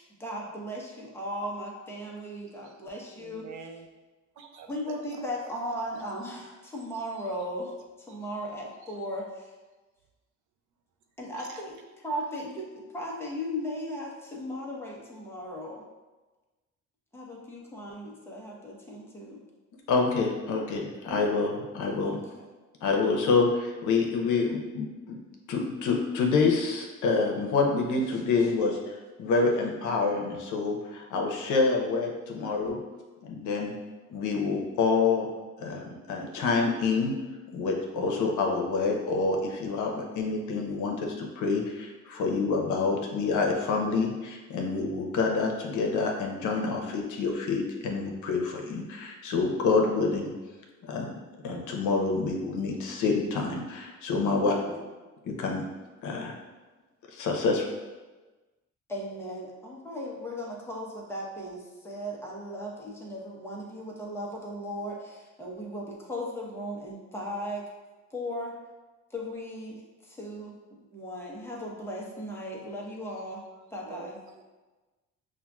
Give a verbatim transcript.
God bless you all, my family. God bless you. Amen. We will be back on um, tomorrow, tomorrow at four. And I think, Prophet, you, Prophet, you may have to moderate tomorrow. I have a few clients that I have to attend to. Okay, okay, I will, I will, I will. So we we to to today's um, what we did today was very empowering. So I will share a word tomorrow, and then we will all um, uh, chime in with also our word. Or if you have anything you want us to pray for you about, we are a family, and we will gather together and join our faith to your faith, and we'll pray for you. So God willing, uh, and tomorrow we will meet same time. So my wife, you can uh, successful. Amen. All right, we're going to close with that being said. I love each and every one of you with the love of the Lord, and we will be closing the room in five, four, three, two, one. Have a blessed night. Love you all. Bye bye.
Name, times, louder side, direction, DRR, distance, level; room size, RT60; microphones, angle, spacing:
voice 1, 0.2-3.5 4.7-7.7 8.1-9.5 11.2-15.8 17.1-19.4 21.0-21.1 22.0-22.4 22.9-23.2 54.3-54.9 58.9-67.7 68.1-68.5 69.1-70.6 70.9-73.4 73.7-74.2, equal, 10° left, -3 dB, 0.9 m, -37 dB
voice 2, 3.2-3.9 4.4-5.0 11.4-11.6 73.8-74.4, right 5 dB, 75° right, 3 dB, 0.6 m, -46 dB
voice 3, 19.9-22.2 22.8-25.2 25.5-32.8 33.2-33.7 34.1-35.3 35.6-37.1 37.5-50.3 50.8-51.1 51.4-54.5 55.2-55.6 56.0-56.3 57.1-57.7, left 4 dB, 80° left, 1 dB, 0.7 m, -27 dB
5.6 x 2.5 x 2.3 m, 1.2 s
cardioid pair, 90°, 30 cm